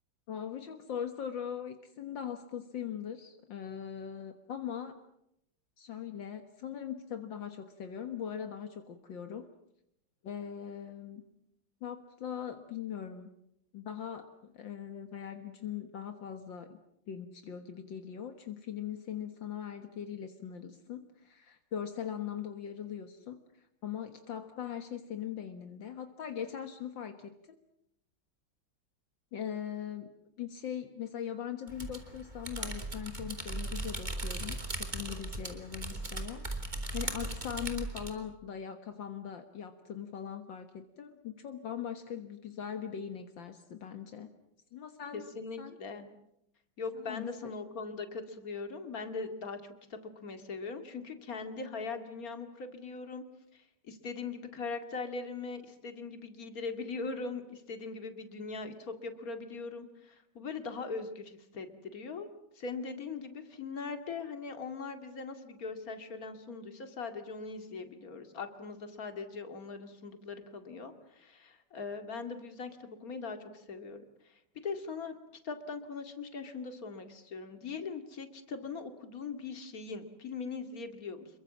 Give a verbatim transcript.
Aa, bu çok zor soru. İkisinin de hastasıyımdır. Ee, ama şöyle sanırım kitabı daha çok seviyorum. Bu ara daha çok okuyorum. Ee, Kitapla bilmiyorum. Daha e, hayal gücüm daha fazla genişliyor gibi geliyor. Çünkü filmin senin sana verdikleriyle sınırlısın. Görsel anlamda uyarılıyorsun. Ama kitapta her şey senin beyninde. Hatta geçen şunu fark ettim. Ee, Bir şey mesela yabancı dilde okuyorsam ben, ben çoğunlukla İngilizce de okuyorum. Çok İngilizce ya da bilgisayar. Hani aksanını falan da ya kafamda yaptığımı falan fark ettim. Çok bambaşka bir güzel bir beyin egzersizi bence. Ama sen sen Kesinlikle. Yok, sen ben de sana o hangisi? konuda katılıyorum. Ben de daha çok kitap okumayı seviyorum. Çünkü kendi hayal dünyamı kurabiliyorum. İstediğim gibi karakterlerimi istediğim gibi giydirebiliyorum. İstediğim gibi bir dünya, ütopya kurabiliyorum. Bu böyle daha özgür hissettiriyor. Senin dediğin gibi filmlerde hani onlar bize nasıl bir görsel şölen sunduysa sadece onu izleyebiliyoruz. Aklımızda sadece onların sundukları kalıyor. Ee, ben de bu yüzden kitap okumayı daha çok seviyorum. Bir de sana kitaptan konu açılmışken şunu da sormak istiyorum. Diyelim ki kitabını okuduğun bir şeyin filmini izleyebiliyor musun?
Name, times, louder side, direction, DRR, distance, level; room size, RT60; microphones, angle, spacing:
voice 1, 0.3-5.0 5.8-9.5 10.2-11.2 11.8-13.3 13.7-16.8 17.1-27.6 29.3-30.1 30.4-36.6 36.9-44.3 44.7-45.3 45.6-45.8 46.9-47.5, left 9 dB, 70° left, 7 dB, 2.1 m, -40 dB
sound 1, 31.7-38.1, right 2 dB, 20° right, 3.1 m, -38 dB
voice 2, 45.1-46.1 46.8-53.2 53.5-62.3 62.6-74.0 74.6-75.2 75.4-81.3, left 4 dB, 45° left, 7 dB, 2.6 m, -40 dB
28.0 x 23.0 x 7.3 m, 0.80 s
omnidirectional pair, 2.1 m